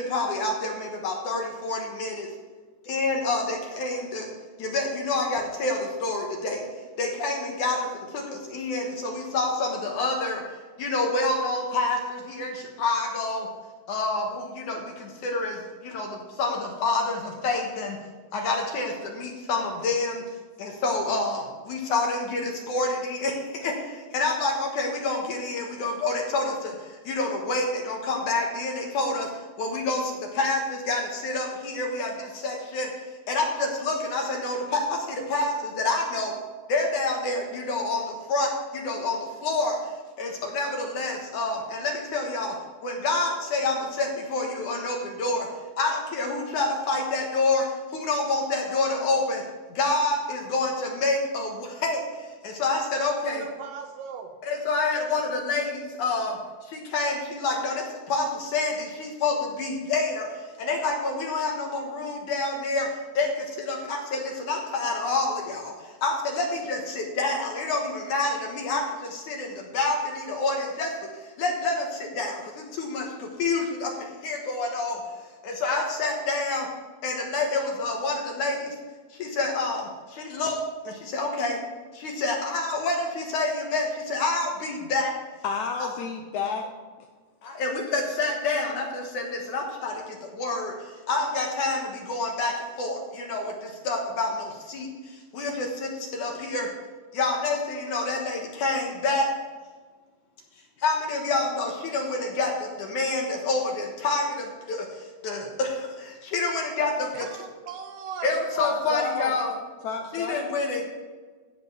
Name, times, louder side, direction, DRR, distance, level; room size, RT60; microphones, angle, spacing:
voice 1, 0.0-2.3 2.9-4.3 4.6-6.6 7.0-7.9 8.5-10.4 10.8-12.0 12.4-12.5 12.8-13.4 13.9-14.2 14.7-14.8 15.2-15.5 15.9-16.1 16.4-17.2 17.4-18.0 18.3-18.9 19.2-20.1 20.6-21.4 21.7-22.4 22.7-23.3 23.6-23.7 24.1-26.4 27.1-29.3 29.6-30.0 30.4-30.6 30.9-32.9 33.3-34.9 35.3-36.3 36.7-38.0 38.3-38.5 38.9-39.2 39.4-39.7 40.2-42.5 42.8-45.5 45.8-47.6 47.9-49.4 49.8-51.5 51.8-52.0 52.6-53.4 54.5-55.7 56.0-56.3 56.9-57.7 58.1-58.7 59.0-60.3 60.7-62.9 63.2-63.3 63.7-63.8 64.1-64.2 64.5-65.6 66.0-68.8 69.3-69.5 69.7-70.9 71.4-71.7 72.2-72.3 72.8-73.0 73.4-73.9 74.2-75.0 75.6-76.7 77.0-78.6 79.4-79.8 80.2-80.5 81.1-81.6 82.0-83.9 84.1-85.1 85.8-85.9 87.6-89.9 90.4-90.7 91.1-91.8 92.1-92.5 92.8-93.0 93.3-93.4 93.9-94.3 94.7-94.8 95.3-95.9 96.2-96.7 97.2-99.3 100.8-102.5 102.9-104.2 104.7-104.8 105.2-105.7 106.3-106.9 108.2-109.5 110.1-110.9, left 3 dB, 60° left, 1 dB, 2.4 m, -27 dB
voice 2, 53.0-54.3 107.1-108.4, right 6 dB, 65° right, 4 dB, 2.8 m, -38 dB
voice 3, 85.4-86.7 108.6-109.3 109.8-110.5, left 5 dB, 80° left, 4 dB, 1.6 m, -30 dB
14.5 x 5.2 x 7.0 m, 1.4 s
omnidirectional pair, 4.4 m